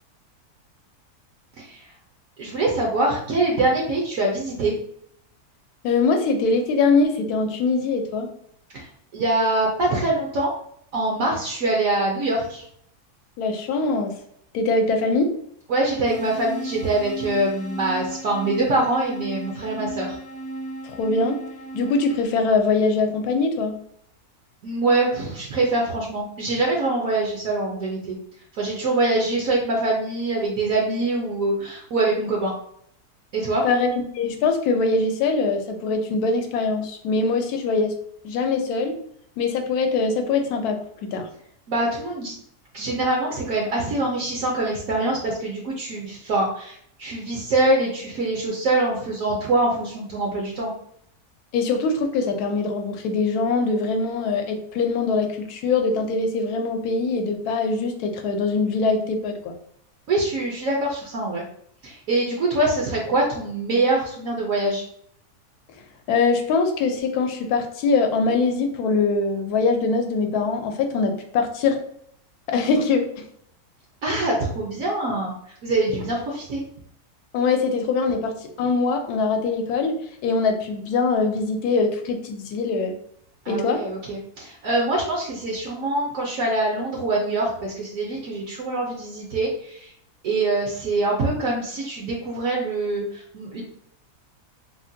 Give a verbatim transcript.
Je voulais savoir quel est le dernier pays que tu as visité. Euh, moi, c'était l'été dernier, c'était en Tunisie et toi? Il y a pas très longtemps, en mars, je suis allée à New York. La chance. T'étais avec ta famille? Ouais, j'étais avec ma famille, j'étais avec euh, ma, enfin, mes deux parents et mes, mon frère et ma sœur. Trop bien. Du coup, tu préfères euh, voyager accompagné, toi? Ouais, pff, je préfère franchement. J'ai jamais vraiment voyagé seule en vérité. Enfin, j'ai toujours voyagé soit avec ma famille, avec des amis ou, ou avec mon copain. Et toi? Pareil, et je pense que voyager seul, euh, ça pourrait être une bonne expérience. Mais moi aussi, je voyage jamais seule, mais ça pourrait être, euh, ça pourrait être sympa plus tard. Bah, tout le monde dit généralement que c'est quand même assez enrichissant comme expérience parce que du coup, tu, enfin, tu vis seul et tu fais les choses seul en faisant toi en fonction de ton emploi du temps. Et surtout, je trouve que ça permet de rencontrer des gens, de vraiment euh, être pleinement dans la culture, de t'intéresser vraiment au pays et de pas juste être euh, dans une villa avec tes potes, quoi. Oui, je suis, je suis d'accord sur ça en vrai. Et du coup, toi, ce serait quoi ton meilleur souvenir de voyage? Euh, je pense que c'est quand je suis partie euh, en Malaisie pour le voyage de noces de mes parents. En fait, on a pu partir avec eux. Ah, trop bien! Vous avez dû bien profiter. Ouais, c'était trop bien. On est parti un mois, on a raté l'école et on a pu bien euh, visiter euh, toutes les petites îles. euh. Et Ah ouais, toi? ok. Euh, moi, je pense que c'est sûrement quand je suis allée à Londres ou à New York, parce que c'est des villes que j'ai toujours eu envie de visiter. Et euh, c'est un peu comme si tu découvrais le,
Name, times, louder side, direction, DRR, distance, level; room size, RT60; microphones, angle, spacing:
voice 1, 1.6-2.0 2.4-4.8 8.7-10.5 10.9-12.6 15.7-20.2 24.6-28.2 28.5-32.5 33.3-33.7 41.7-42.3 42.7-50.7 60.1-61.4 61.8-64.8 74.0-76.6 83.4-89.9 90.2-93.6, right 2 dB, 65° right, -2 dB, 1.0 m, -24 dB
voice 2, 5.8-8.3 13.4-14.1 14.5-15.3 20.8-21.4 21.7-23.7 33.6-37.9 38.2-38.9 39.4-40.8 41.1-41.3 51.5-59.5 66.1-71.8 72.5-73.1 77.3-79.9 80.2-82.9 83.5-83.8, left 4 dB, 80° left, 5 dB, 1.1 m, -22 dB
sound 1, 16.1-22.3, right 2 dB, 55° left, 0.9 m, -34 dB
3.7 x 2.1 x 2.6 m, 0.68 s
omnidirectional pair, 1.6 m